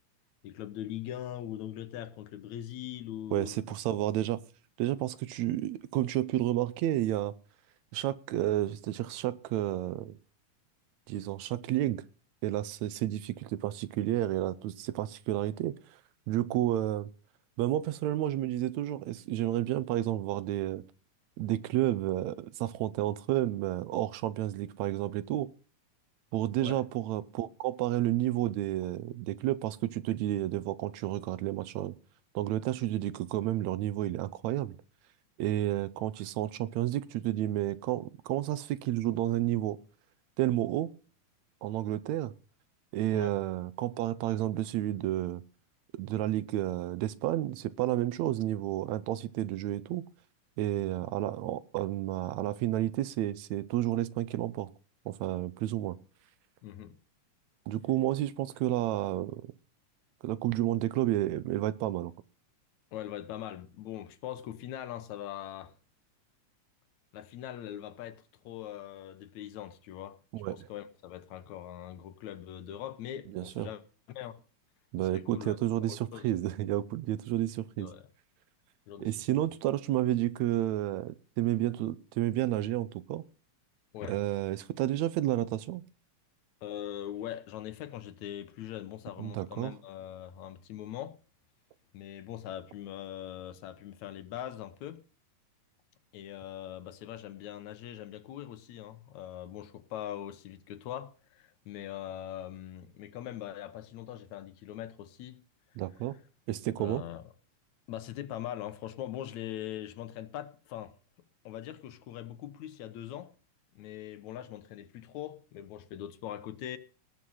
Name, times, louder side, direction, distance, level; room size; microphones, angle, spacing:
voice 1, 0.4-3.5 3.9-4.0 26.6-26.8 43.1-43.3 56.6-57.0 62.9-65.7 67.1-70.2 70.5-73.8 74.2-74.3 75.0-75.6 75.9-76.3 77.8-78.1 78.9-79.1 83.9-84.2 86.6-91.2 91.9-95.0 96.1-105.4 106.8-107.2 107.9-111.0 111.5-113.3 113.8-116.8, left 11 dB, 75° left, 2.3 m, -41 dB
voice 2, 3.3-4.4 4.8-7.3 7.9-10.2 11.1-12.0 12.4-15.7 16.3-17.1 17.6-20.8 21.4-25.5 26.3-31.9 32.4-34.7 35.4-39.8 40.4-40.9 41.6-42.3 42.9-45.4 45.9-50.0 50.6-54.7 55.1-56.0 57.7-59.4 60.2-62.1 70.3-70.6 73.3-73.7 74.9-77.9 79.0-83.2 84.1-85.8 89.2-89.7 105.8-106.2 106.5-107.0, right 14 dB, 75° right, 2.0 m, -31 dB
19.0 x 6.3 x 5.6 m
omnidirectional pair, 3.3 m